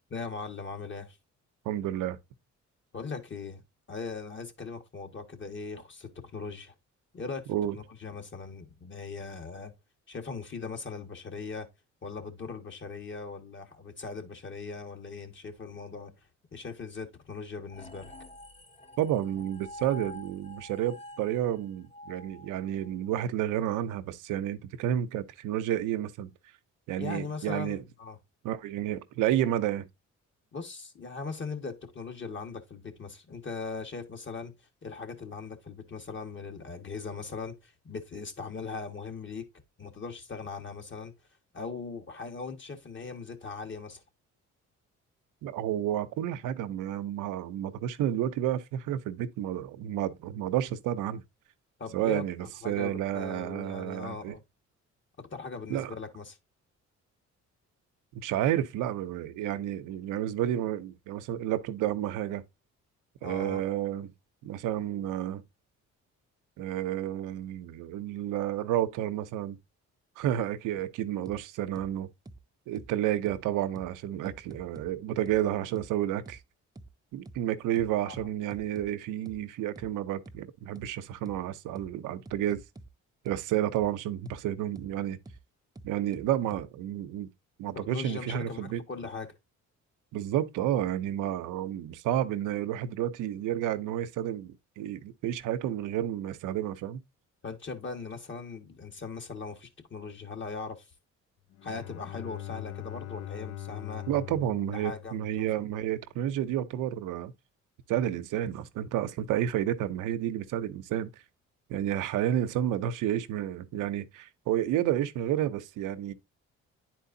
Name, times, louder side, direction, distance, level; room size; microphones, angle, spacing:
voice 1, 0.1-1.2 2.9-3.6 3.9-6.7 7.1-9.7 10.1-11.7 12.0-16.1 16.5-18.1 27.0-28.2 30.5-34.5 34.8-39.5 39.8-41.1 41.5-44.0 51.8-54.4 55.2-56.4 63.2-63.6 78.0-78.2 87.7-89.3 97.4-100.9 101.6-104.1 104.7-105.5, left 4 dB, 40° left, 1.5 m, -39 dB
voice 2, 1.6-2.2 7.5-7.8 19.0-26.3 26.9-27.8 28.4-29.9 45.4-51.2 51.9-54.3 55.7-55.9 58.1-62.4 63.2-64.1 64.4-65.4 66.6-69.6 70.2-72.1 72.7-76.4 77.1-82.6 83.2-85.2 85.8-87.3 87.6-88.8 90.1-97.0 104.1-107.3 107.9-111.1 111.7-116.1, right 11 dB, 90° right, 0.7 m, -31 dB
sound 1, 17.7-23.1, left 1 dB, 20° left, 0.8 m, -48 dB
sound 2, 71.3-71.4 71.8-71.9 72.3-72.4 72.8-72.9 73.3-73.4 73.8-73.9 74.3-74.9 75.3-75.4 75.8-75.9 76.3-76.4 76.8-76.9 77.3-77.4 77.8-78.9 79.3-79.4 79.8-79.9 80.3-80.4 80.8-80.9 81.3-81.4 81.8-81.9 82.3-82.9 83.3-83.4 83.8-83.9 84.3-84.4 84.8-84.9 85.3-85.4 85.8-86.6, right 2 dB, 15° right, 0.6 m, -47 dB
Bowed string instrument, 101.5-106.0, left 12 dB, 55° left, 0.5 m, -42 dB
10.0 x 4.5 x 2.6 m
cardioid pair, 90°, 30 cm